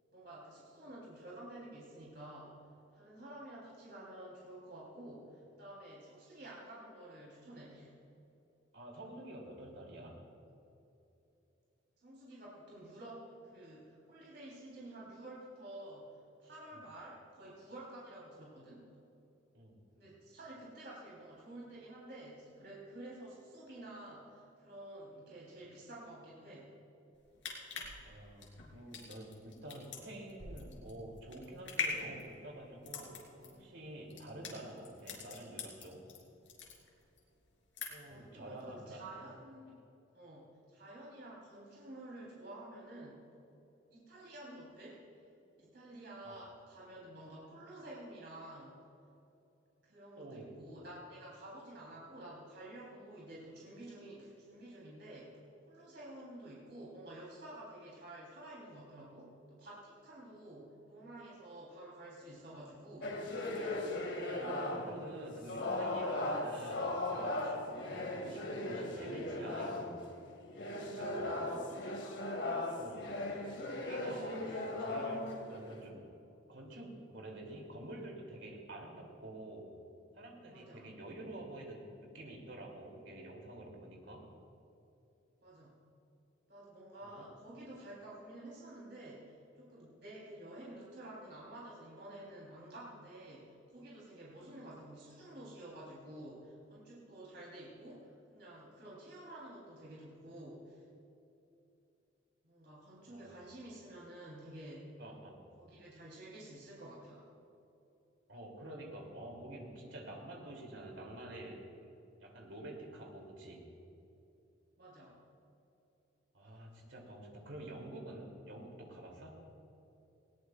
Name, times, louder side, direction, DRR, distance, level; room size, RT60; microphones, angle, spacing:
voice 1, 0.1-2.6 2.9-7.9 12.0-18.9 19.9-26.7 34.9-35.1 38.0-39.7 40.1-43.2 43.9-45.0 45.6-48.8 49.8-55.4 55.7-63.2 71.3-72.0 72.2-72.8 80.5-80.9 85.4-85.8 86.5-100.8 102.4-104.9 105.6-107.2 114.8-115.2, right 1 dB, 60° right, -6 dB, 3.5 m, -51 dB
voice 2, 8.7-10.2 19.5-19.8 27.7-36.0 37.9-39.1 46.2-46.5 50.2-50.5 64.3-69.9 70.7-71.4 72.8-73.1 73.7-76.1 76.5-79.7 80.1-84.3 87.0-87.3 103.1-103.3 105.0-105.4 108.3-111.6 112.2-113.7 116.3-119.4, right 1 dB, 75° right, 0 dB, 2.8 m, -48 dB
sound 1, 27.1-36.2 36.5-37.2 37.5-38.2 38.6-38.7, left 5 dB, 90° left, 3.3 m, -42 dB
sound 2, 63.0-65.1 65.5-70.0 70.4-75.9, left 2 dB, 70° left, 2.0 m, -38 dB
19.5 x 18.5 x 2.4 m, 2.8 s
head